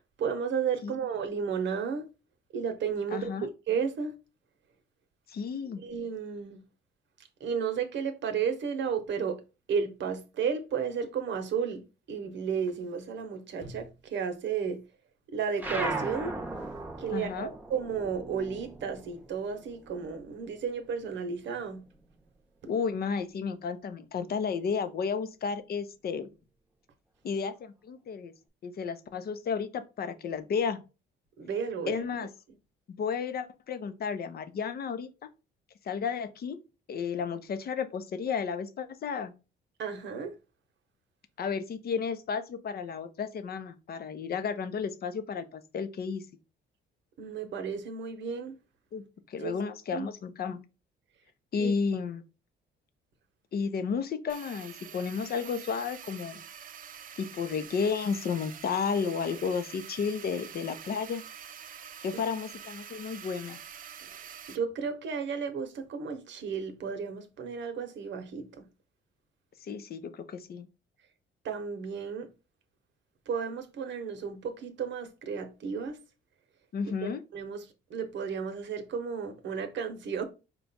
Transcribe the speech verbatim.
Podemos hacer Sí. como limonada y la teñimos de Ajá. turquesa. Sí. Y, mm, y no sé qué le parece, Lau, pero el pastel puede ser como azul. Y le decimos a la muchacha que hace la decoración que le haga Ajá. como olitas y todo así, como un diseño personalizado. Uy, mae, sí, me encanta, me encanta la idea. Voy a buscar este ideas en Pinterest y se las paso a usted ahorita para que las vea. Véalo, Es véalo. más, voy a ir a preguntarle a Mariana ahorita que salga de aquí, eh, la muchacha de repostería de la vez pasada, Ajá. a ver si tiene espacio para la otra semana, para ir agarrando el espacio para el pastel que hice, Me parece muy bien. porque Sí, luego sí. nos quedamos sin campo. Y Y, y de música, mae, si ponemos algo suave como tipo reggae, instrumental o algo así chill de, de la playa. Yo para música no soy muy buena. yo creo que a ella le gusta como el chill. Podríamos poner algo así bajito. Sí, sí, yo creo que sí. También podemos ponernos un poquito más creativas y le Ujú. ponemos, le podríamos hacer como una canción.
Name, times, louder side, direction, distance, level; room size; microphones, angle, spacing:
voice 1, 0.2-2.1 2.5-4.1 5.8-6.6 7.4-9.4 9.7-14.8 15.3-16.3 17.0-21.8 31.4-32.0 39.8-40.4 47.2-48.5 49.4-49.5 49.9-50.1 51.6-51.7 62.1-62.2 64.2-68.7 71.4-72.3 73.3-76.0 77.0-80.2, right 6 dB, 65° right, 0.8 m, -33 dB
voice 2, 3.1-3.5 5.3-5.8 17.1-17.5 22.7-26.3 27.2-28.3 28.6-30.8 31.9-32.3 32.9-35.3 35.8-36.6 36.9-39.3 41.4-46.2 48.9-50.6 51.5-52.2 53.5-56.4 57.2-61.2 62.0-63.6 69.6-70.7 76.7-77.2, left 6 dB, 50° left, 0.6 m, -32 dB
sound 1, 15.6-20.4 20.8-22.2, right 2 dB, 10° right, 0.9 m, -38 dB
sound 2, 54.3-64.6, right 8 dB, 45° right, 0.5 m, -46 dB
4.5 x 2.3 x 4.0 m
cardioid pair, 90°, 20 cm